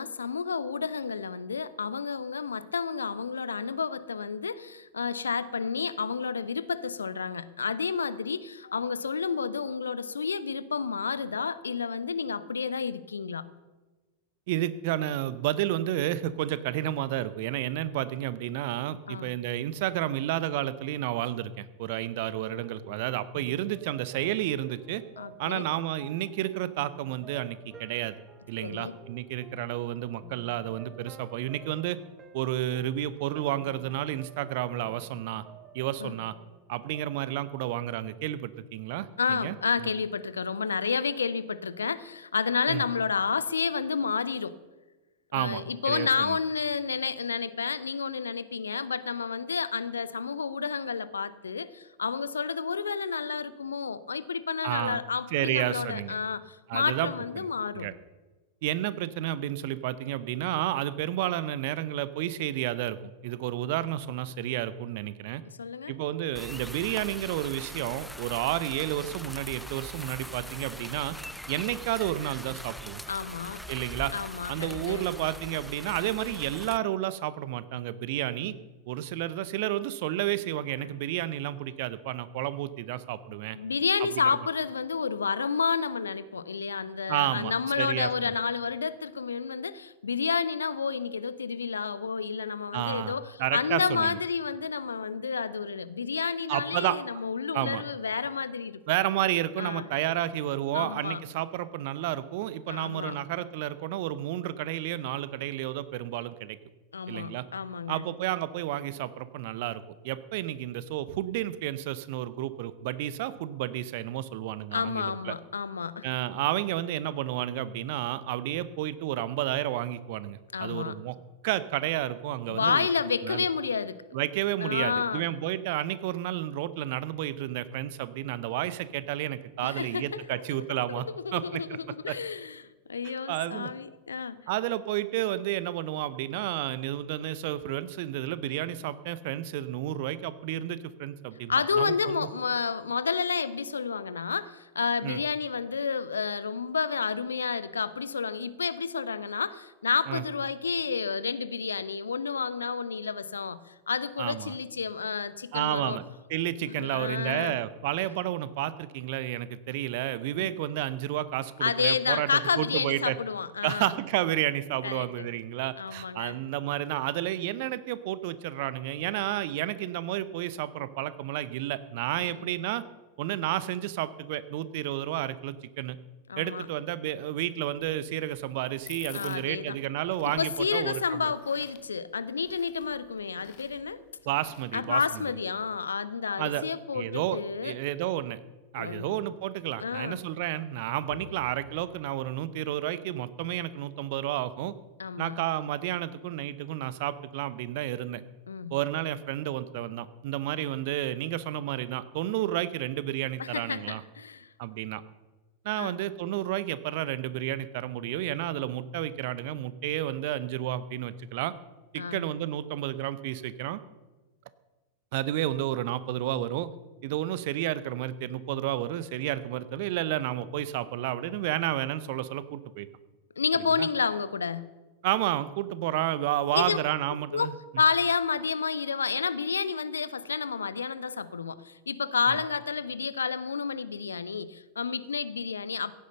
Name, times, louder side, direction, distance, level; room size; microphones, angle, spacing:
voice 1, 0.0-13.4 19.1-19.3 25.2-25.6 28.6-29.0 36.0-36.1 39.2-44.6 45.3-57.9 65.6-65.9 73.1-73.6 74.1-75.0 80.8-80.9 83.5-98.8 99.6-99.8 100.7-101.2 102.7-103.2 106.9-108.0 114.7-116.1 120.5-121.0 122.5-124.0 124.6-125.3 129.6-130.4 130.7-134.4 141.5-156.0 156.7-157.6 160.4-160.5 161.6-163.9 164.8-165.3 165.8-166.4 172.2-172.4 176.3-176.7 179.1-179.8 180.4-184.0 184.7-187.7 188.8-189.2 189.8-190.2 195.0-195.4 198.5-198.7 203.4-204.5 205.7-206.0 212.0-212.2 223.4-224.7 226.5-226.8 227.3-235.9, left 5 dB, 70° left, 0.6 m, -30 dB
voice 2, 14.5-25.0 25.4-28.2 28.5-32.0 32.3-35.4 35.7-36.4 36.7-39.9 42.7-42.8 45.3-46.4 54.6-55.0 55.3-56.2 56.7-57.1 57.4-57.5 57.7-57.9 58.6-63.0 63.2-65.4 65.9-71.2 71.5-73.0 73.7-74.1 74.5-78.6 78.9-83.6 84.2-84.3 87.1-88.1 92.7-94.2 96.5-97.0 97.5-97.8 98.9-106.6 107.1-107.5 107.9-115.4 116.0-121.2 121.4-122.9 123.2-123.4 124.1-131.8 132.1-132.2 133.3-133.7 134.5-142.3 145.0-145.2 150.1-150.2 154.2-154.5 155.5-156.0 156.3-163.2 163.6-172.8 173.2-176.0 176.4-181.3 184.3-185.0 186.4-186.6 186.9-188.4 188.7-194.7 195.2-198.2 198.7-204.0 204.6-205.0 205.6-211.5 211.9-213.8 215.1-216.7 217.0-222.9 223.8-223.9 225.0-227.5 232.3-232.4, right 13 dB, 50° right, 0.7 m, -31 dB
sound 1, 22.3-38.4, right 5 dB, 20° right, 1.3 m, -52 dB
Garden rain, 66.3-76.8, equal, ahead, 0.4 m, -42 dB
sound 2, 177.7-185.2, left 13 dB, 50° left, 1.1 m, -51 dB
16.0 x 9.2 x 6.8 m
figure-of-eight pair, 90°, 0 cm